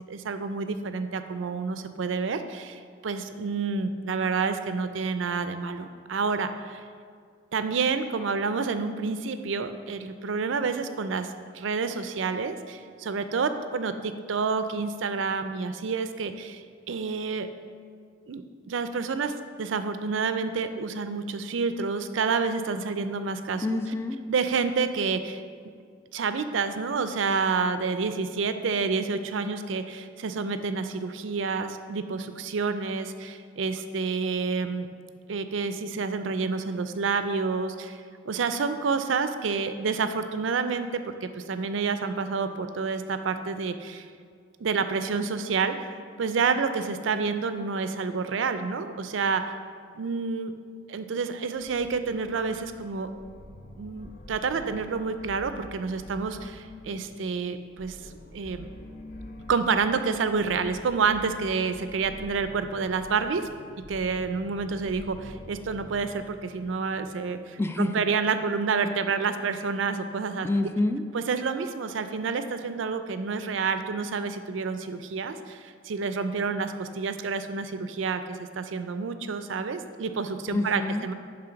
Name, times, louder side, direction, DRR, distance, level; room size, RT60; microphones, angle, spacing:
voice 1, 0.1-6.8 7.5-11.3 11.5-17.5 18.3-23.6 24.3-25.4 26.1-34.9 35.3-44.0 44.6-49.5 49.9-50.5 50.9-53.1 53.8-58.7 59.5-63.5 63.9-70.5 71.1-81.1, right 5 dB, 80° right, 9 dB, 0.4 m, -29 dB
voice 2, 23.6-24.2 67.6-68.0 70.4-71.0 80.5-81.1, left 2 dB, 15° left, 7 dB, 0.3 m, -27 dB
sound 1, 51.5-67.2, left 1 dB, 50° left, 0.8 m, -47 dB
8.8 x 3.4 x 5.8 m, 2.1 s
head